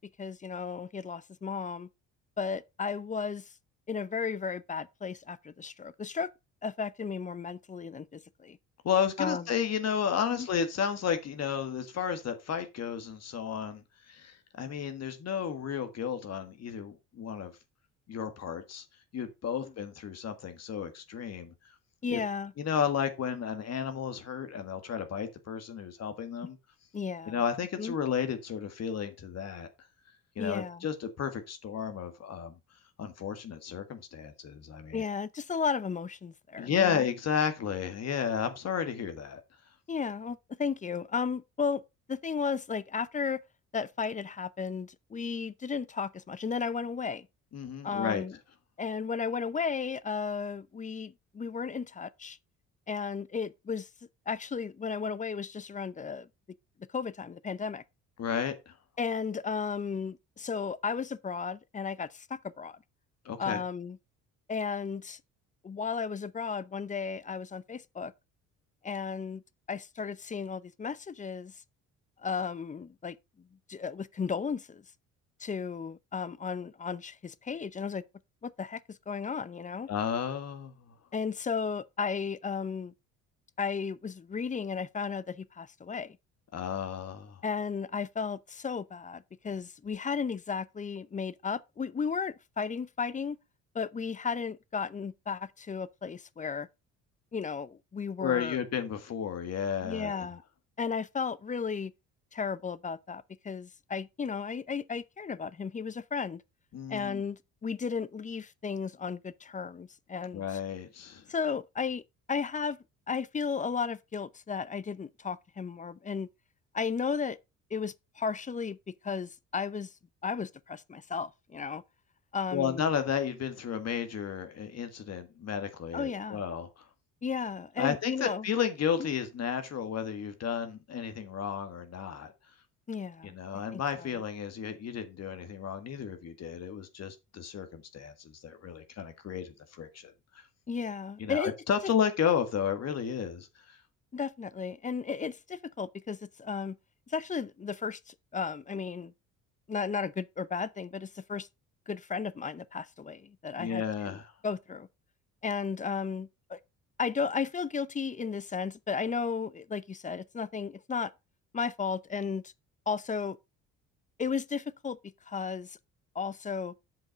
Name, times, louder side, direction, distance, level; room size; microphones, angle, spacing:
voice 1, 0.2-1.9 2.4-3.5 3.9-6.3 6.6-8.6 9.2-9.4 10.3-10.5 19.6-19.7 22.0-22.5 26.9-27.4 27.8-27.9 30.4-30.9 34.9-37.1 39.9-41.8 42.1-43.4 43.7-47.3 47.8-48.4 48.8-52.4 52.9-53.9 54.3-56.3 56.9-57.8 59.0-62.8 63.4-64.0 64.5-65.2 65.6-68.1 68.8-69.4 69.7-71.6 72.2-73.2 73.7-74.8 75.4-78.0 78.4-79.9 81.1-82.9 83.6-86.2 87.4-93.4 93.7-96.7 97.3-98.6 99.8-100.4 100.8-101.9 102.3-106.4 106.9-110.6 111.3-112.0 112.3-112.8 113.1-116.3 116.7-117.4 117.7-118.8 119.0-119.9 120.2-121.8 122.3-122.8 125.9-126.4 127.2-128.5 129.0-129.1 132.9-134.1 140.7-141.5 141.8-141.9 144.1-146.8 147.1-149.1 149.7-151.5 151.9-154.2 154.4-154.9 155.4-156.6 157.0-161.1 161.5-162.5 162.9-163.4 164.2-165.0 165.3-165.8 166.1-166.7, left 5 dB, 25° left, 0.6 m, -34 dB
voice 2, 8.8-17.5 18.1-18.8 19.1-21.5 22.1-22.2 22.6-26.6 27.3-29.7 30.4-32.5 33.0-35.0 36.6-39.4 47.5-48.2 58.2-58.7 63.2-63.6 79.9-80.7 86.5-87.4 98.2-100.3 106.7-107.2 110.3-111.2 122.5-126.7 127.8-132.3 133.2-138.1 138.4-140.1 141.2-143.5 153.6-154.3, left 8 dB, 50° left, 1.6 m, -32 dB
7.6 x 5.3 x 5.1 m
cardioid pair, 95°, 32 cm